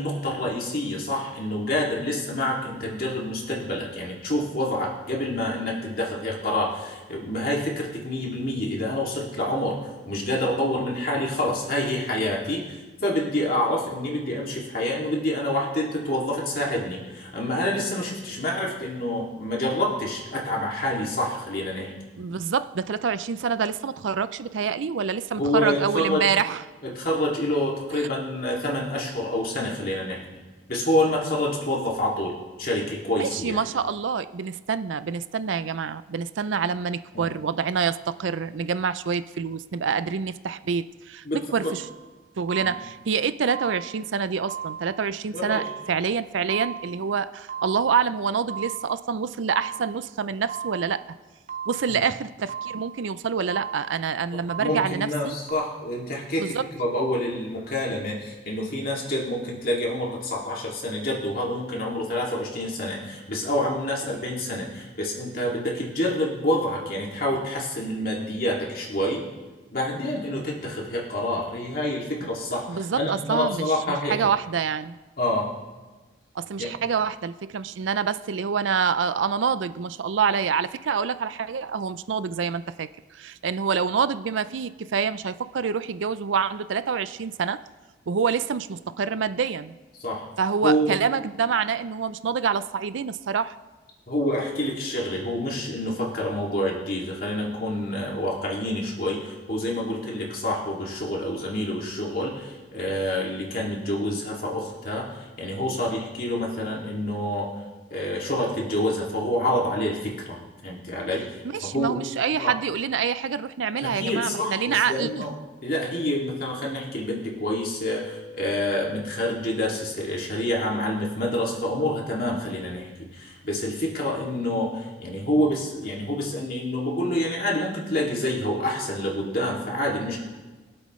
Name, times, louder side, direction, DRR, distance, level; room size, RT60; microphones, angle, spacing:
voice 1, 0.0-21.9 25.4-26.2 26.8-30.2 30.7-32.3 32.6-33.6 37.1-37.3 41.3-41.7 42.6-42.8 45.3-45.6 51.9-52.0 54.3-69.2 69.7-74.2 75.2-75.5 76.6-76.7 90.0-90.2 90.6-91.0 94.1-107.5 107.9-111.4 111.7-112.0 112.4-112.5 113.8-115.3 115.6-130.2, left 1 dB, 50° left, -2 dB, 2.4 m, -27 dB
voice 2, 22.2-26.6 33.2-41.2 41.5-41.9 42.4-51.0 51.7-55.4 56.4-56.7 72.2-72.3 72.7-75.0 76.4-87.6 88.1-89.8 90.4-93.6 111.4-115.3, right 6 dB, 90° right, 14 dB, 0.5 m, -26 dB
sound 1, 41.8-42.1 42.5-43.1 43.5-44.1 44.5-45.1 45.5-46.1 46.5-47.1 47.5-48.1 48.5-49.1 49.5-50.1 50.5-51.1 51.5-52.1 52.5-53.1 53.5-54.1 54.5-55.1 55.5-55.6, right 7 dB, 40° right, 0.5 m, -36 dB
22.0 x 7.9 x 3.2 m, 1.2 s
head